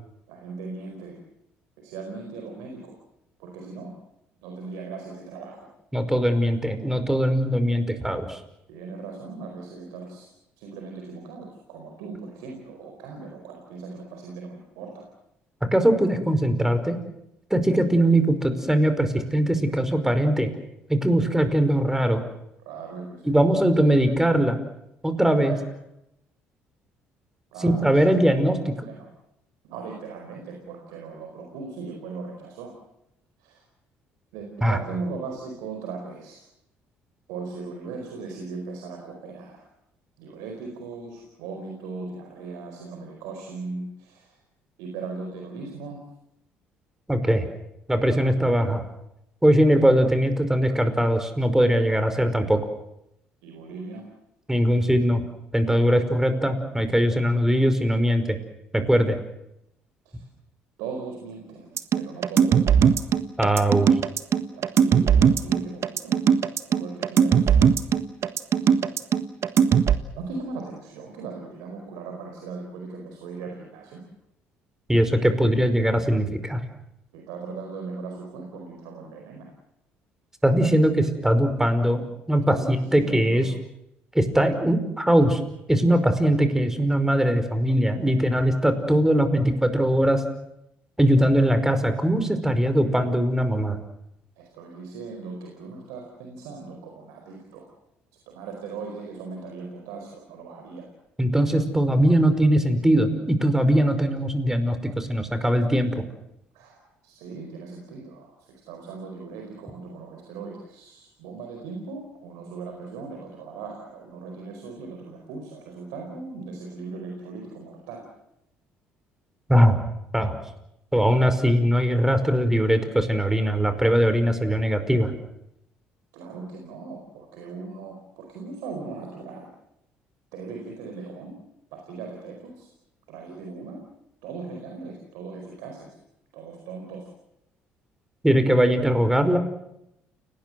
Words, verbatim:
la gente cliente, especialmente los médicos, porque si no, no tendría clases de trabajo. No todo el miente, no todo el mundo miente, House. Tienes razón, a veces estamos simplemente equivocados, como tú, por ejemplo, o Cameron, cuando piensan que los pacientes no me importan. ¿Acaso puedes concentrarte? Esta chica tiene una hipopotasemia persistente sin causa aparente. Hay que buscar qué es lo raro. Y vamos a automedicarla, otra vez, sin saber el diagnóstico. No literalmente, porque lo propuso y después lo rechazó. Ah. Tengo lo básico otra vez. Por si el universo decide empezar a cooperar. Diuréticos, vómitos, diarrea, síndrome de Cushing, hiperaldoteroidismo. Ok, la presión está baja. Cushing y el valdotenito están descartados. No podría llegar a ser tampoco. ¿Y bulimia? Ningún signo. Dentadura es correcta. No hay callos en los nudillos y no miente. Recuerde. Todos mienten. Au. ¿Y eso qué podría llegar a significar? ¿Estás diciendo que se está dopando una paciente que es, que está en un house? Es una paciente que es una madre de familia. Literal, está todas las veinticuatro horas ayudando en la casa. ¿Cómo se estaría dopando una mamá? Estoy diciendo que tú no estás pensando como un adicto. Si tomara esteroides, eso aumentaría el potasio, no lo bajaría. Entonces todavía no tiene sentido y todavía no tenemos un diagnóstico. Se nos acaba el tiempo. Sí, tiene sentido. Si está usando diuréticos junto con los esteroides, bomba de tiempo, uno sube la presión, el otro la baja, uno retiene sodio y el otro la expulsa. Resultado, un desequilibrio electrolítico mortal. Ah, vamos. O aún así, no hay rastro de diuréticos en la orina. La prueba de orina salió negativa. Claro que no, porque uno, porque uno usa uno natural. Té de diente de león, pastillas de tetos, raíz de uva, todos legales, todos eficaces, todos tontos. ¿Quiere que vaya a interrogarla?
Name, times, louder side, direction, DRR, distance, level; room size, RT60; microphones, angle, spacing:
voice 1, 0.3-1.2 1.8-2.9 3.4-3.9 4.4-5.6 8.7-10.3 10.6-15.1 22.6-23.6 25.4-25.7 27.5-28.1 28.4-28.5 28.8-29.1 29.6-32.7 33.4-33.6 34.3-36.4 37.3-39.6 40.2-44.4 44.8-46.0 53.4-54.0 60.1-60.2 60.8-63.0 64.5-66.2 66.7-67.7 68.6-68.7 70.1-74.1 77.1-79.5 82.3-83.5 94.4-97.7 98.3-100.9 106.5-118.0 126.1-129.5 130.3-131.3 131.7-132.7 133.1-133.8 134.2-135.9 136.3-137.1, right 4 dB, 75° right, 2 dB, 4.7 m, -38 dB
voice 2, 5.9-8.4 15.7-17.0 17.5-20.5 20.9-22.2 23.3-24.6 25.0-25.5 27.6-28.7 34.6-34.8 47.1-47.5 47.9-48.8 49.4-52.6 54.5-55.2 55.5-58.4 58.7-59.2 63.4-63.9 74.9-76.6 80.4-82.0 82.3-83.5 84.1-85.4 85.7-90.2 91.0-93.8 101.2-105.9 119.5-119.8 120.1-120.4 120.9-125.1 138.2-139.4, right 1 dB, 10° right, 9 dB, 5.4 m, -21 dB
sound 1, 61.8-70.0, right 7 dB, 55° right, 1.5 m, -19 dB
29.5 x 19.0 x 7.9 m, 0.82 s
hypercardioid pair, 60°, 6 cm